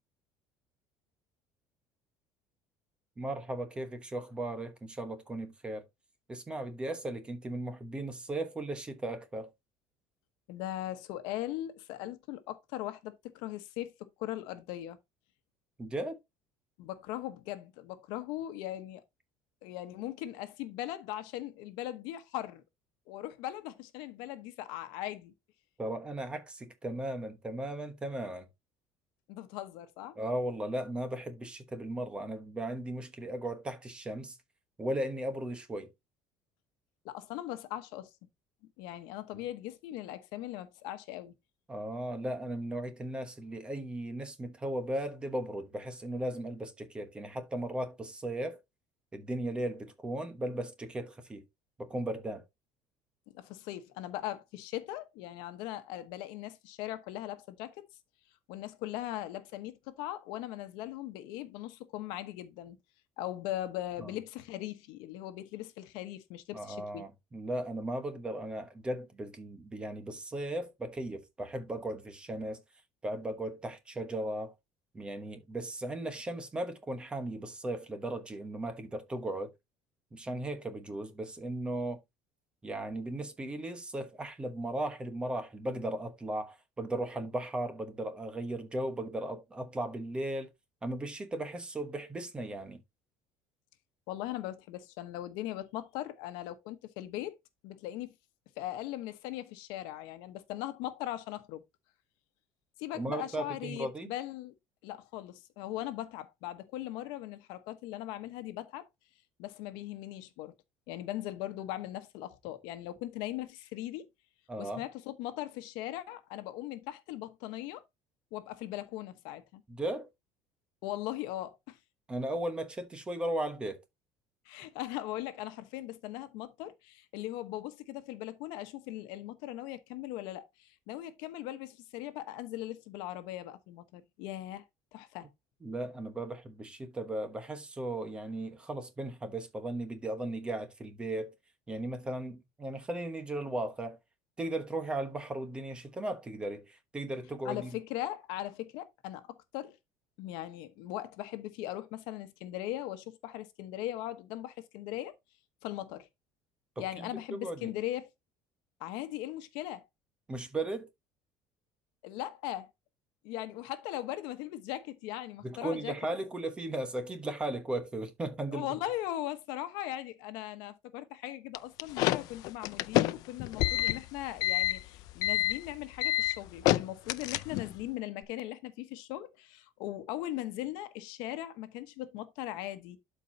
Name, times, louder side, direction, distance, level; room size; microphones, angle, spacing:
voice 1, 3.2-5.8 6.3-9.5 15.8-16.2 25.8-28.5 30.2-34.4 34.8-35.9 41.7-48.6 49.1-51.4 51.8-52.4 64.0-64.1 66.5-72.6 73.0-74.5 74.9-79.5 80.1-82.0 82.6-90.5 90.8-92.8 102.9-104.1 114.5-114.8 119.7-120.1 122.1-123.8 135.6-141.3 141.7-144.0 144.4-147.7 156.8-157.7 160.3-160.9 165.4-168.7, right 1 dB, 15° right, 1.1 m, -36 dB
voice 2, 10.5-15.0 16.8-19.0 19.6-22.6 23.1-25.3 29.3-30.2 37.0-38.1 38.8-41.3 53.3-57.8 58.5-62.8 63.2-67.1 94.1-97.4 97.6-98.1 98.6-101.6 102.8-104.5 104.8-108.9 109.4-110.5 110.9-114.1 114.6-117.8 118.3-119.6 120.8-121.8 124.4-134.6 134.9-135.3 147.4-149.8 150.2-155.1 155.6-156.1 156.8-158.1 158.8-159.8 162.0-162.7 163.2-165.9 168.5-183.0, left 14 dB, 75° left, 1.1 m, -39 dB
sound 1, 171.5-177.8, left 16 dB, 55° left, 0.4 m, -28 dB
12.0 x 4.6 x 2.7 m
cardioid pair, 170°, 8 cm